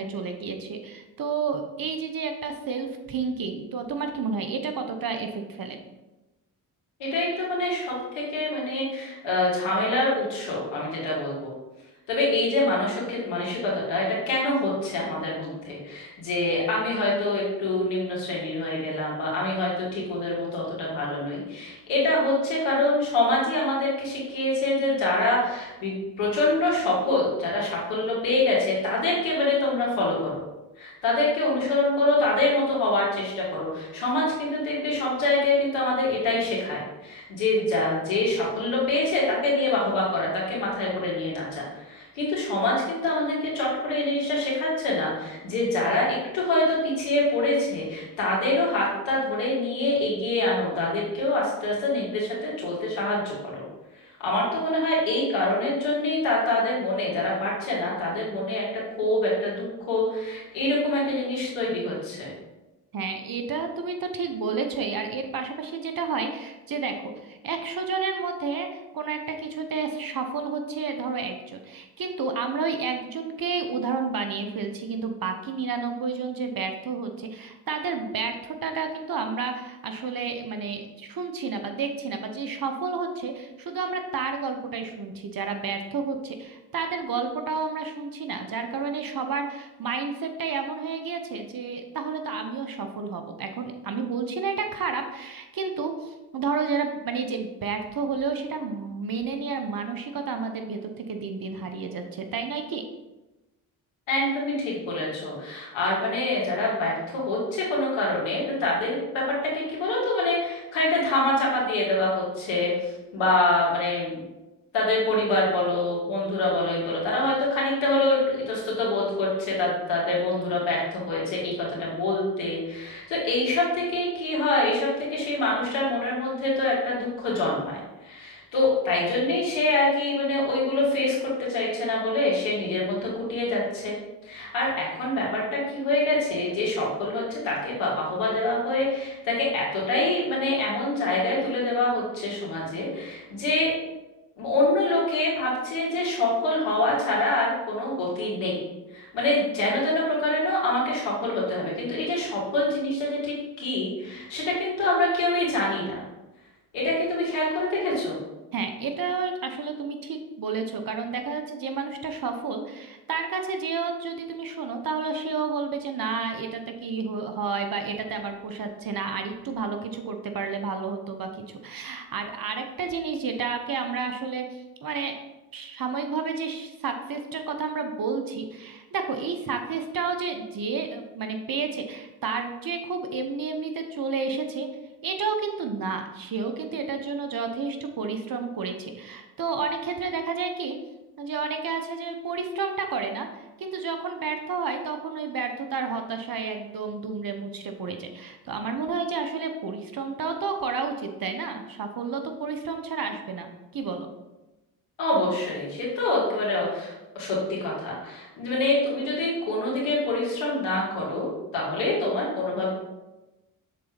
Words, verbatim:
চলে গিয়েছে। তো এই যে যে একটা সেলফ থিঙ্কিং, তো তোমার কি মনে হয় এটা কতটা এফেক্ট ফেলে? এটাই তো মানে সব থেকে মানে আহ, ঝামেলার উৎস আমি যেটা বলবো। তবে এই যে মানসিক মানসিকতাটা এটা কেন হচ্ছে আমাদের মধ্যে, যে আমি হয়তো একটু নিম্ন শ্রেণীর হয়ে গেলাম বা আমি হয়তো ঠিক ওদের মতো অতটা ভালো নই, এটা হচ্ছে কারণ সমাজই আমাদেরকে শিখিয়েছে যে যারা বি- প্রচণ্ড সফল, যারা সাফল্য পেয়ে গেছে তাদেরকে মানে তোমরা ফলো করো, তাদেরকে অনুসরণ করো, তাদের মতো হওয়ার চেষ্টা করো। সমাজ কিন্তু দেখবে সব জায়গায় কিন্তু আমাদের এটাই শেখায়, যে যা যে সাফল্য পেয়েছে তাকে নিয়ে বাহবা করা, তাকে মাথায় করে নিয়ে নাচা। কিন্তু সমাজ কিন্তু আমাদেরকে চট করে এই জিনিসটা শেখাচ্ছে না, যে যারা একটু হয়তো পিছিয়ে পড়েছে তাদেরও হাতটা ধরে নিয়ে এগিয়ে আনো, তাদেরকেও আস্তে আস্তে নিজেদের সাথে চলতে সাহায্য করো। আমার তো মনে হয় এই কারণের জন্যই তা তাদের মনে, যারা পারছে না তাদের মনে একটা ক্ষোভ, একটা দুঃখ, এইরকম একটা জিনিস তৈরি হচ্ছে। হ্যাঁ, এটা তুমি তো ঠিক বলেছই। আর এর পাশাপাশি যেটা হয় যে দেখো, একশো জনের মধ্যে কোনো একটা কিছুতে সফল হচ্ছে ধরো একজন, কিন্তু আমরা ওই একজনকে উদাহরণ বানিয়ে ফেলছি, কিন্তু বাকি নিরানব্বই জন যে ব্যর্থ হচ্ছে তাদের ব্যর্থতাটা কিন্তু আমরা আসলে মানে শুনছি না বা দেখছি না, বা যে সফল হচ্ছে শুধু আমরা তার গল্পটাই শুনছি, যারা ব্যর্থ হচ্ছে তাদের গল্পটাও আমরা শুনছি না। যার কারণে সবার মাইন্ডসেটটাই এমন হয়ে গিয়েছে যে তাহলে তো আমিও সফল হব। এখন আমি বলছি না এটা খারাপ, কিন্তু ধরো যারা মানে যে ব্যর্থ হলেও সেটা মেনে নেওয়ার মানসিকতা আমাদের ভেতর থেকে দিন দিন হারিয়ে যাচ্ছে, তাই নয় কি? একদমই ঠিক বলেছো। আর মানে যারা ব্যর্থ হচ্ছে কোনো কারণে, তো তাদের ব্যাপারটাকে কি বলো তো, মানে খানিকটা ধামা চাপা দিয়ে দেওয়া হচ্ছে, বা মানে তাদের পরিবার বলো, বন্ধুরা বলো, এই বলো, তারা হয়তো খানিকটা হলেও একটু ইতস্তত বোধ করছে তা- তাদের বন্ধুরা ব্যর্থ হয়েছে এই কথাটা বলতে। তো এইসব থেকে কি হয়, এইসব থেকে সেই মানুষটার মনের মধ্যে তো একটা দুঃখ জন্মায়। তো তাই জন্যেই সে আর কি মানে ওইগুলো ফেস করতে চাইছে না বলে সে নিজের মতো কুটিয়ে যাচ্ছে। আর এখন ব্যাপারটা কি হয়ে গেছে, যে সফল হচ্ছে তাকে বা- বাহবা দেওয়া হয়ে তাকে এতটাই মানে এমন জায়গায় তুলে দেওয়া হচ্ছে সমাজে, যে অন্য লোকে ভাবছে যে সফল হওয়া ছাড়া আর কোনো গতি নেই। মানে যেন তেন প্রকারেণ আমাকে সফল হতে হবে, কিন্তু এই যে সফল জিনিসটা যে ঠিক কি সেটা কিন্তু আমরা কেউই জানি না। এটা কি তুমি খেয়াল করে দেখেছো? হ্যাঁ, এটা আসলে তুমি ঠিক বলেছো। কারণ দেখা যাচ্ছে যে মানুষটা সফল, তার কাছে যেও যদি তুমি শোনো তাহলে সেও বলবে যে না, এটাতে কি হ- হয় বা এটাতে আমার পোষাচ্ছে না, আর একটু ভালো কিছু করতে পারলে ভালো হতো বা কিছু। আর আরেকটা জিনিস যেটাকে আমরা আসলে মানে সাময়িকভাবে যে সাকসেসটার কথা আমরা বলছি, দেখো এই সাকসেসটাও যে যে আহ, মানে পেয়েছে তার যে খুব এমনি এমনিতে চলে এসেছে এটাও কিন্তু না, সেও কিন্তু এটার জন্য যথেষ্ট পরিশ্রম করেছে। তো অনেক ক্ষেত্রে দেখা যায় কি, যে অনেকে আছে যে পরিশ্রমটা করে না, কিন্তু যখন ব্যর্থ হয় তখন ওই ব্যর্থতার হতাশায় একদম দুমড়ে মুচড়ে পড়ে যায়। তো আমার মনে হয় যে আসলে পরিশ্রমটাও তো করা উচিত, তাই না? সাফল্য তো পরিশ্রম ছাড়া আসবে না, কি বলো? অবশ্যই, সে তো একেবারে সত্যি কথা। মানে তুমি যদি কোনো দিকে পরিশ্রম না করো তাহলে তোমার কোনোভাবে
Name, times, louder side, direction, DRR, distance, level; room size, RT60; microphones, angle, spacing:
voice 1, 0.0-5.8 62.9-102.8 158.5-171.3 171.6-175.1 175.5-184.7 185.0-190.8 191.2-203.5 203.7-204.1, right 5 dB, 50° right, 6 dB, 1.1 m, -31 dB
voice 2, 7.0-11.5 12.1-30.4 30.8-53.6 54.2-58.7 59.0-62.3 104.1-114.2 114.7-133.9 134.2-143.7 144.4-148.6 148.9-156.0 156.7-158.2 205.0-212.7, left 2 dB, 75° left, -4 dB, 2.5 m, -25 dB
6.6 x 4.1 x 5.2 m, 1.0 s
hypercardioid pair, 45°, 45 cm